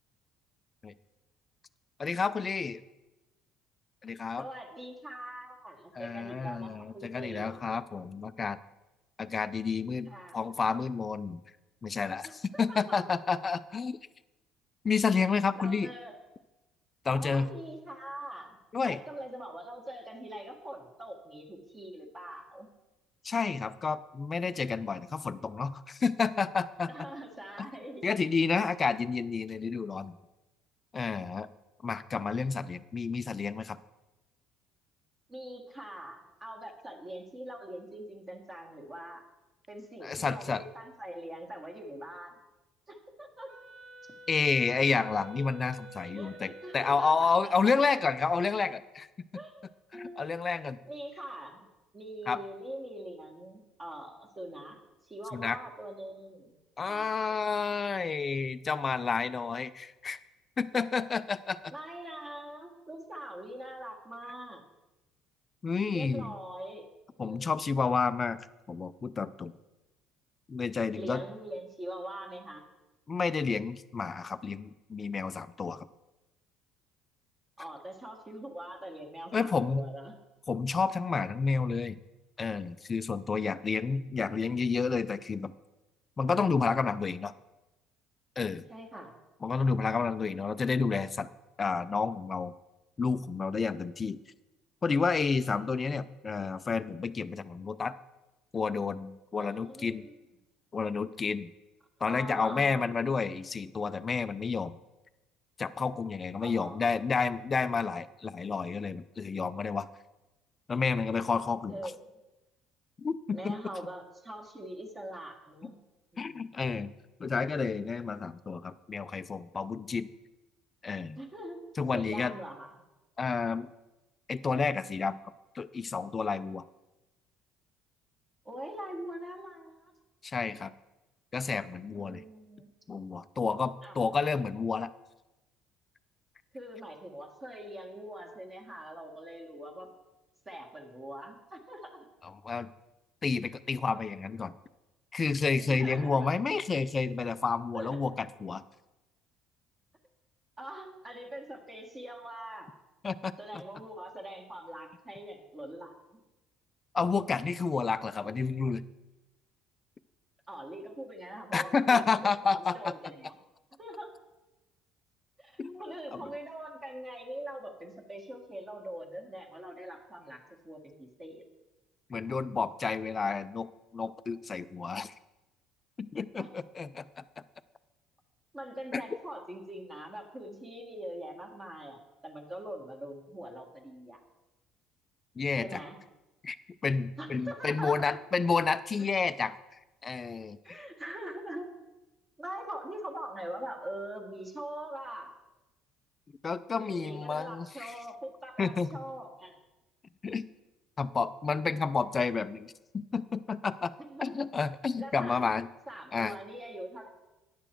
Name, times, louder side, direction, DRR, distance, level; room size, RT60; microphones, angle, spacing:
voice 1, 2.0-2.8 4.0-4.4 5.9-8.6 9.2-11.4 11.8-14.0 14.8-15.9 17.0-17.5 18.7-19.0 23.2-26.9 27.6-27.7 28.0-30.2 30.9-31.5 31.8-33.8 40.0-40.6 44.3-49.1 49.9-50.8 52.3-52.4 55.3-55.6 56.8-60.2 60.6-61.6 65.6-66.3 67.2-69.5 70.5-71.2 73.1-75.9 79.3-79.8 80.5-82.0 82.4-85.5 86.2-87.3 88.4-88.6 89.4-91.3 91.6-92.5 93.0-94.2 94.8-97.9 98.5-100.1 100.7-101.5 102.0-104.8 105.6-109.9 110.7-111.9 113.0-113.6 116.2-116.9 117.2-120.1 120.8-121.2 121.8-122.3 123.2-123.7 124.3-125.2 125.5-126.6 130.2-130.7 131.3-132.2 132.9-134.9 142.4-142.7 143.2-144.5 145.1-148.6 153.0-153.3 156.9-158.8 161.5-162.9 165.6-166.3 172.1-173.7 173.9-175.1 176.0-177.2 178.9-179.0 185.4-185.8 186.4-186.6 186.8-189.6 190.0-190.9 196.4-197.9 198.6-198.9 200.2-200.5 201.0-203.9 204.2-205.7 206.1-206.4, left 5 dB, 30° left, 15 dB, 0.4 m, -30 dB
voice 2, 4.4-7.6 10.0-10.4 12.2-13.0 15.5-16.2 17.1-22.7 26.9-28.2 35.3-39.2 39.7-42.4 42.9-43.5 46.1-47.6 49.3-50.4 50.8-56.6 56.9-57.4 61.7-64.6 65.9-66.9 67.2-67.7 70.9-72.6 77.6-80.2 88.7-89.2 99.4-100.2 102.0-103.3 106.4-106.9 111.7-112.2 113.3-115.8 116.1-116.5 121.2-121.6 121.9-122.8 128.4-129.9 131.9-132.7 133.8-134.0 136.5-139.9 140.4-142.1 145.4-146.2 147.7-148.0 150.6-152.7 153.4-155.9 160.5-163.4 163.8-164.1 165.4-171.4 176.4-176.5 178.5-184.2 185.6-186.0 187.2-188.0 189.0-189.1 190.6-191.7 192.4-195.3 196.8-199.6 204.0-204.4 205.0-205.4 205.9-207.1, right 1 dB, 25° right, 1 dB, 1.7 m, -43 dB
Wind instrument woodwind instrument, 43.5-47.3, equal, 75° right, 1.5 m, -49 dB
10.0 x 6.8 x 4.5 m, 1.0 s
cardioid pair, 100°, 0 cm